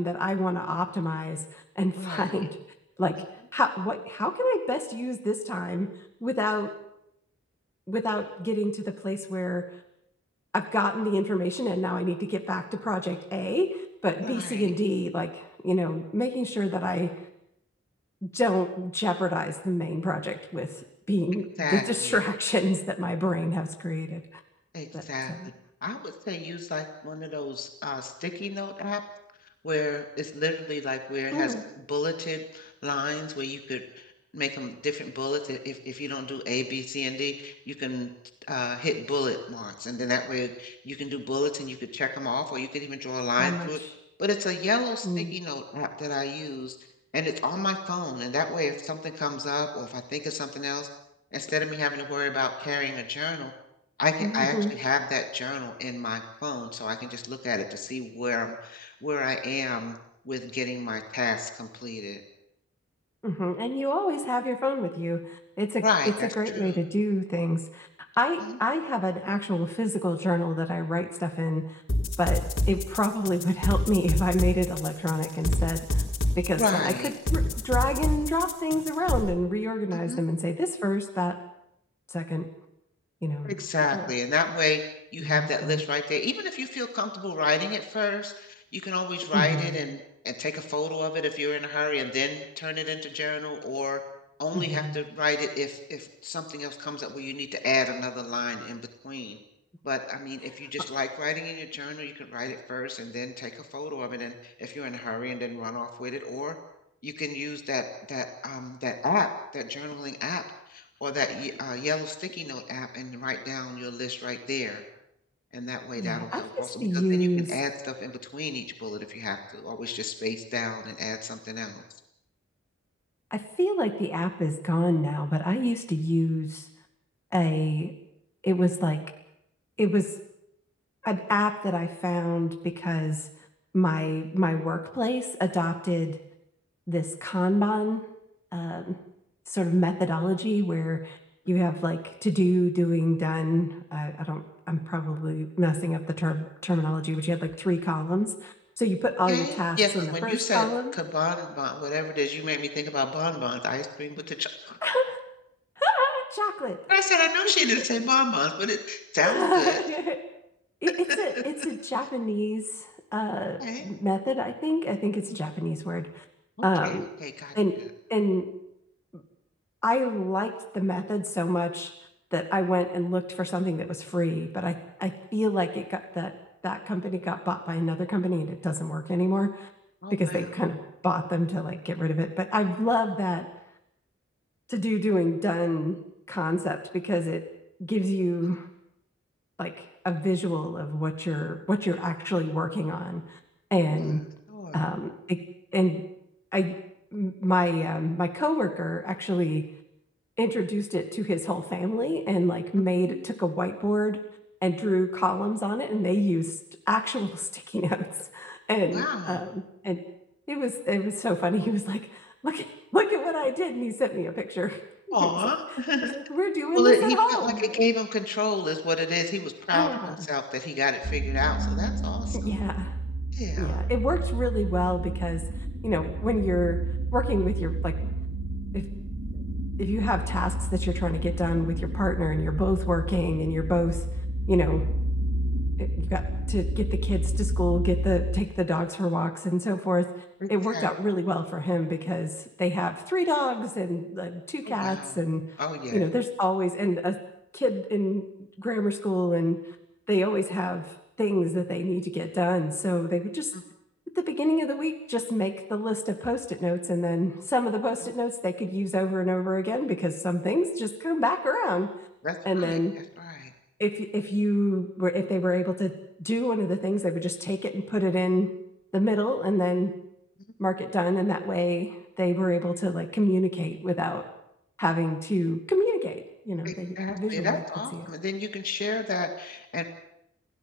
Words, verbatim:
that I wanna optimize and find, Right. like, how what how can I best use this time without without getting to the place where I've gotten the information and now I need to get back to project A, but B, C, and Right. D, like, you know, making sure that I don't jeopardize the main project with being the Exactly. distractions that my brain has created. But, uh, Exactly. I would say use like one of those uh, sticky note apps where it's literally like where it has oh, bulleted lines where you could make them different bullets. I- If, if you don't do A, B, C, and D, you can uh, hit bullet marks. And then that way you can do bullets and you could check them off or you could even draw a how line through it. much But it's a yellow mm, sticky note app that I use and it's on my phone. And that way if something comes up or if I think of something else, instead of me having to worry about carrying a journal, I can I actually mhm, have that journal in my phone, so I can just look at it to see where where I am with getting my tasks completed. mhm, and you always have your phone with you. It's a Right, it's a that's great way true. to do things. I Mhm. I have an actual physical journal that I write stuff in, but it probably would help me if I made it electronic instead, because then I Right. could r drag and drop things around and reorganize Mhm. them and say, "This first, that second," you know, uh, Exactly, and that way you have that so list right there. Even if you feel comfortable writing it first, you can always write it mhm, and and take a photo of it if you're in a hurry and then turn it into journal or only have to mhm, write it if if something else comes up where you need to add another line in between. But I mean, if you just like writing in your journal, you can write it first and then take a photo of it and if you're in a hurry and then run off with it, or you can use that that um that app, that journaling app or that ye uh, yellow sticky note app and write down your list right there, and that way yeah, that'll I help used also to because then you can use add stuff in between each bullet if you have to, always just space down and add something else. I feel like the app is gone now, but I used to use a it was like it was an app that I found because my my workplace adopted this Kanban um, sort of methodology where you have like to do, doing, done. I, I don't. I'm probably messing up the term terminology, but you had like three columns. So you put all your Okay, yeah, tasks in because the when you first said column. Kabana whatever it is, you made me think about bonbons, ice cream with the chocolate. Chocolate. I said, "I know she didn't say bonbons, but it sounds good." It it's a it's a Japanese, uh, Okay. method, I think. I think it's a Japanese word. Okay, Um, okay, and gotcha. and I liked the method so much that I went and looked for something that was free, but I I feel like it got that that company got bought by another company and it doesn't work anymore Oh, because they wow. kind of bought them to, like, get rid of it, but I love that to do, doing, done concept because it gives you like a visual of what you're what you're actually working on Sure, and sure. um it, and i m- my um, my coworker actually introduced it to his whole family and like made took a whiteboard and drew columns on it and they used actual sticky notes and Wow. um and it was it was so funny. He was like, look at look at what I did, and he sent me a picture. He was like, Aw. he was like, we're doing Well, this it at he felt like it home. gave him control is what it is. He was proud of Yeah. himself that he got it figured out, so that's awesome. Yeah. Yeah. Yeah. It works really well because, you know, when you're working with your like if if you have tasks that you're trying to get done with your partner and you're both working and you're both, you know, eh, you got to get the kids to school, get the take the dogs for walks and so forth. It worked out Exactly. really well for him because they have three dogs and like two Oh, cats wow. and Oh, you know, yeah. there's always and a kid in grammar school and they always have things that they need to get done. So they would just Mhm. at the beginning of the week just make the list of post-it notes and then some of the post-it notes they could use over and over again because some things just come back around. That's And right, then that's right. if if you were if they were able to do one of the things, they would just take it and put it in the middle and then Mhm. mark it done, and that way they were able to, like, communicate without having to communicate, you know, they they have Exactly, visual, they that's could see it. awesome, and then you can share that and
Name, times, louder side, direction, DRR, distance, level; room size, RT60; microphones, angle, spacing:
voice 1, 0.0-2.5 3.0-3.2 3.5-5.9 6.2-6.7 7.9-9.6 10.5-17.1 18.2-20.7 21.1-24.2 24.9-25.0 25.3-25.5 31.3-31.6 43.4-43.7 45.0-45.3 54.2-54.7 63.2-67.9 68.2-71.8 72.2-76.0 76.4-81.4 82.1-82.5 83.2-83.5 83.9-84.0 85.2-85.8 89.3-89.8 94.5-94.9 115.9-117.5 123.3-126.7 127.3-127.9 128.4-129.0 129.8-130.1 131.0-133.2 133.7-136.1 136.9-138.0 138.5-138.9 139.5-141.2 141.5-144.4 144.7-150.9 154.8-155.2 155.8-156.8 159.2-160.2 160.8-160.9 161.2-166.2 166.6-167.1 167.5-167.7 168.1-168.4 169.1-169.2 169.8-171.9 172.3-176.3 176.6-179.7 180.1-180.8 181.0-183.4 184.7-186.0 186.3-187.4 187.8-188.7 189.6-193.4 193.7-194.2 194.7-195.4 195.7-196.0 196.5-196.7 197.1-199.6 200.4-204.2 204.6-206.5 206.9-210.0 210.5-212.7 212.9-214.8 215.1-215.3 216.0-217.6 219.7-220.1 222.4-223.0 223.6-225.4 225.8-226.8 227.1-227.9 228.7-228.9 229.3-229.4 229.8-234.0 234.5-234.8 235.8-236.2 236.5-240.1 240.5-242.3 242.6-245.6 245.9-247.2 247.5-248.2 248.6-249.6 250.1-250.9 251.2-253.5 254.2-261.9 262.5-262.9 263.8-265.9 266.2-268.5 268.9-269.9 270.6-274.2 274.8-277.6 277.9-278.1, left 1 dB, 15° left, 4 dB, 2.3 m, -27 dB
voice 2, 2.0-2.4 14.2-14.7 21.6-22.2 24.7-25.3 25.8-29.0 29.6-31.5 31.9-38.1 38.5-43.8 44.2-46.8 47.1-50.9 51.3-53.5 54.0-60.0 60.3-62.2 65.8-66.8 68.4-68.6 76.6-77.1 79.9-80.2 83.4-84.8 85.1-94.0 94.4-99.4 99.8-106.5 107.0-109.3 109.5-110.4 110.7-114.8 115.5-121.8 149.3-150.7 150.9-154.8 156.9-159.8 161.1-161.4 163.6-163.9 166.6-167.5 180.0-180.5 193.9-194.1 194.5-194.8 202.8-203.2 208.8-209.4 215.1-216.2 216.7-222.5 223.3-223.8 240.4-240.9 244.6-245.2 245.6-246.1 253.5-253.6 262.2-262.8 263.2-263.5 276.6-279.8, left 3 dB, 45° left, 6 dB, 2.0 m, -30 dB
sound 1, 71.9-79.2, left 1 dB, 75° left, 3.9 m, -26 dB
sound 2, 221.0-238.4, right 1 dB, 85° right, 2.2 m, -29 dB
28.5 x 16.5 x 7.7 m, 0.77 s
head